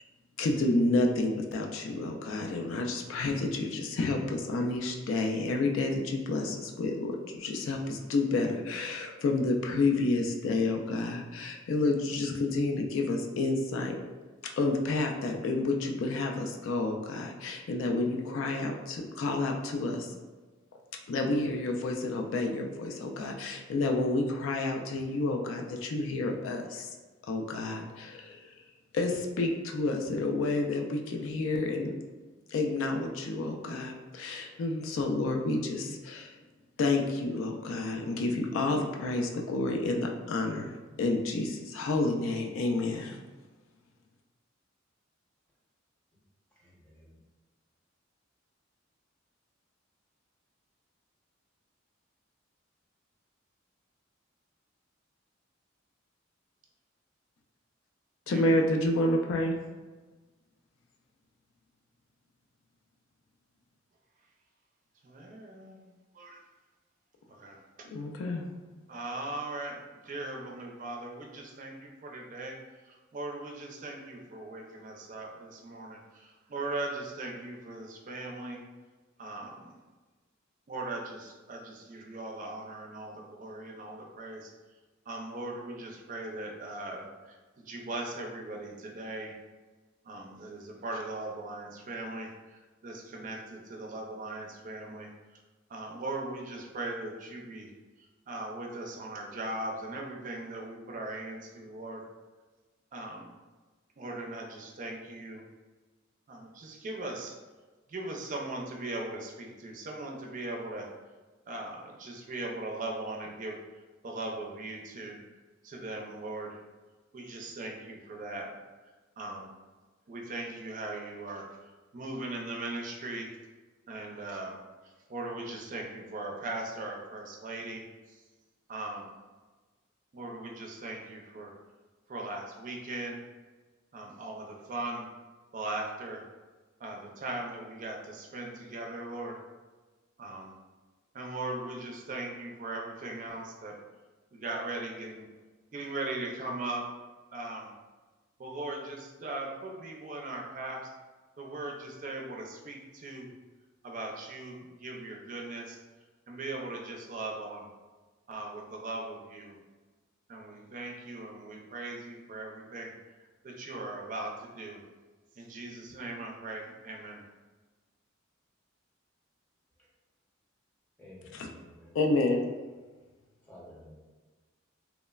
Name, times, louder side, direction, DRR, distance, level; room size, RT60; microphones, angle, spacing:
voice 1, 0.4-14.0 14.6-20.1 21.1-26.9 27.2-28.5 28.9-31.9 32.5-36.3 36.8-43.2 58.3-59.6 67.9-68.4 171.3-171.5 171.9-172.4, left 2 dB, 80° left, 2 dB, 0.3 m, -30 dB
voice 2, 46.6-47.2 169.8-169.9 171.0-171.9 173.4-174.0, left 1 dB, 10° left, -6 dB, 0.7 m, -53 dB
voice 3, 58.3-58.6 65.0-65.9 66.1-66.4 67.4-67.6 68.9-72.5 72.8-78.6 79.2-79.7 80.7-84.5 85.1-87.3 87.7-89.4 90.0-95.1 95.7-97.7 98.3-102.0 102.9-103.3 104.0-105.4 106.3-107.3 107.9-110.9 111.5-113.6 114.0-115.2 115.6-116.6 117.1-118.5 119.2-119.4 120.1-123.3 123.9-124.6 125.1-128.2 128.7-129.1 130.1-131.5 132.1-133.2 133.9-135.1 135.5-136.2 136.8-139.4 140.2-140.5 141.1-143.8 144.3-145.2 145.7-146.8 147.3-147.7 148.4-150.8 151.4-153.3 153.8-155.8 156.3-157.7 158.3-159.6 160.3-162.9 163.4-164.8 165.4-167.2, right 2 dB, 40° right, 0 dB, 0.4 m, -39 dB
3.0 x 2.0 x 2.3 m, 1.3 s
head